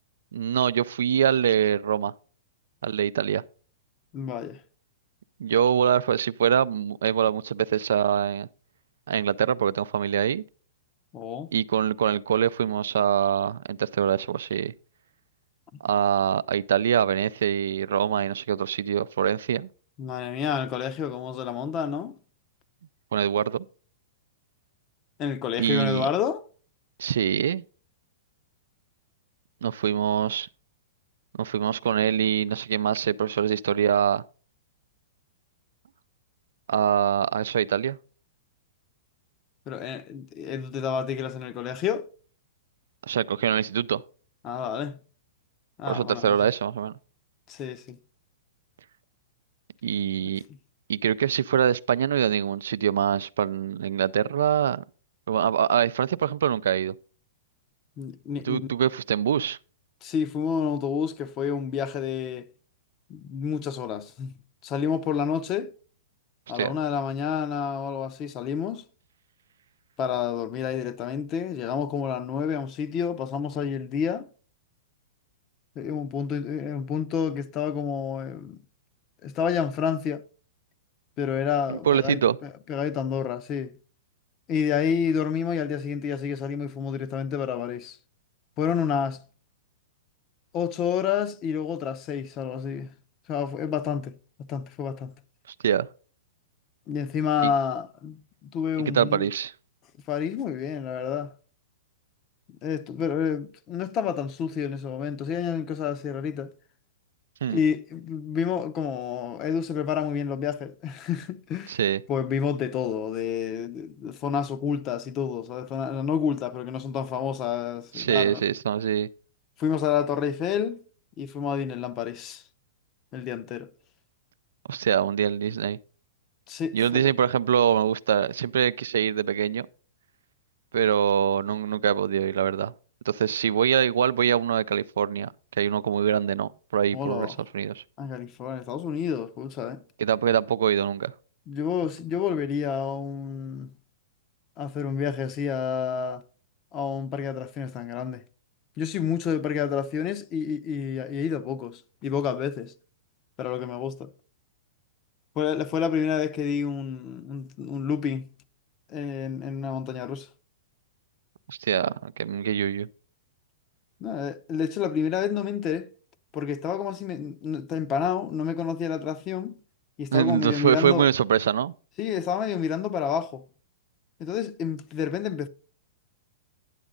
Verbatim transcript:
No, yo fui al de Roma, al de Italia. Vaya. Yo volar, pues, si fuera, mu- he volado muchas veces a, a Inglaterra porque tengo familia ahí. Oh, Y con, con el cole fuimos a, en tercero de eso, así, a, a Italia, a Venecia y Roma y no sé qué otro sitio, Florencia, madre mía, el colegio, cómo se la monta, ¿no? con Eduardo. ¿En el colegio con Y Eduardo? sí, nos fuimos, nos fuimos con él y no sé quién más, eh, profesores de historia a, a eso, a Italia. Pero, eh, ¿Edu te daba a ti clase en el colegio? O sea, cogieron el instituto. Ah, vale. Por Ah, eso bueno, tercero era eso. eso, más o menos. Sí, sí. Y, Sí. y creo que si fuera de España no he ido a ningún sitio más. Para Inglaterra. A, a- a Francia, por ejemplo, nunca he ido. Ni- ¿Tú, tú qué fuiste en bus? Sí, fuimos en un autobús que fue un viaje de muchas horas. Salimos por la noche, a la Hostia. una de la mañana o algo así, salimos para dormir ahí directamente. Llegamos como a las nueve a un sitio, pasamos ahí el día, en un punto, en un punto que estaba como... eh, estaba ya en Francia, pero era pegadito, Pueblecito. pe- pegadito a Andorra, sí. Y de ahí dormimos y al día siguiente ya sí que salimos y fuimos directamente para París. Fueron unas ocho horas y luego otras seis, algo así. O sea, fue, es bastante, bastante, fue bastante. Hostia. Y ¿Y, encima tuve y qué tal un... París? París muy bien, la verdad. Estu- pero eh, no estaba tan sucio en ese momento, sí hay cosas así raritas. Hmm. Y vimos como Edu se prepara muy bien los viajes. Sí. Pues vimos de todo, de, de zonas ocultas y todo, ¿sabes? Zonas no ocultas, pero que no son tan famosas y tal, Sí, sí, ¿no? son así. Fuimos a la Torre Eiffel y fuimos a Disneyland París el día entero. Hostia, un día en Disney. Sí, Yo en Disney, fue... por ejemplo, me gusta. Siempre quise ir de pequeño, pero nun- nunca he podido ir, la verdad. Entonces, si voy a igual, voy a uno de California, que hay uno como muy grande, ¿no? Por ahí, por Hola, Estados Unidos. a California, Estados Unidos, escucha, ¿eh? Que tampoco, que tampoco he ido nunca. Yo, yo volvería a, un, a hacer un viaje así a, a un parque de atracciones tan grande. Yo soy mucho de parque de atracciones y, y- y- y he ido a pocos, y pocas veces, pero lo que me gusta. Fue, fue la primera vez que di un, un, un looping en, en una montaña rusa. Hostia, que, que yuyu. No, eh, de hecho, la primera vez no me enteré, porque estaba como así, me, no- estaba empanado, no me conocía la atracción, y estaba como medio Entonces fue, fue muy de mirando, sorpresa, ¿no? sí, estaba medio mirando para abajo. Entonces, em- de repente empezó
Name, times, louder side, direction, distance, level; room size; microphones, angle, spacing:
voice 1, 0.3-2.1 2.8-3.4 5.4-8.5 9.1-10.4 11.5-14.7 15.8-19.7 23.1-23.6 25.6-26.1 27.0-27.6 29.6-30.5 31.4-34.2 36.7-38.0 43.1-44.0 45.9-46.9 49.8-50.4 50.9-54.8 55.3-56.9 58.4-59.6 66.5-66.7 81.7-82.4 95.6-95.9 97.4-97.5 98.9-99.5 107.4-107.6 111.7-112.0 118.0-119.1 124.7-125.8 126.7-129.7 130.7-132.7 133.1-135.3 135.6-137.8 140.0-141.1 161.5-162.9 170.1-171.7, right 9 dB, 80° right, 0.4 m, -24 dB
voice 2, 4.1-4.6 11.1-11.5 15.7-15.8 20.0-22.2 25.2-26.4 39.7-42.1 44.4-45.0 45.8-46.5 47.5-48.0 50.5-50.6 58.0-58.7 60.0-62.5 63.1-65.7 66.5-68.8 70.0-74.3 75.8-78.6 79.2-80.2 81.2-83.8 84.5-88.0 88.6-89.3 90.5-93.0 93.3-95.2 96.9-99.3 100.1-101.3 102.6-106.5 107.5-111.8 112.1-118.4 119.6-120.8 121.2-122.4 123.1-123.7 126.5-127.1 136.9-137.4 138.0-139.8 141.5-143.8 144.6-146.2 146.7-148.2 148.8-152.7 153.4-154.1 155.4-158.3 158.9-160.3 164.0-165.9 166.3-169.6 170.0-171.1 172.0-173.5 174.2-175.5, left 7 dB, 30° left, 0.7 m, -29 dB
9.9 x 7.1 x 3.7 m
hypercardioid pair, 135°, 0 cm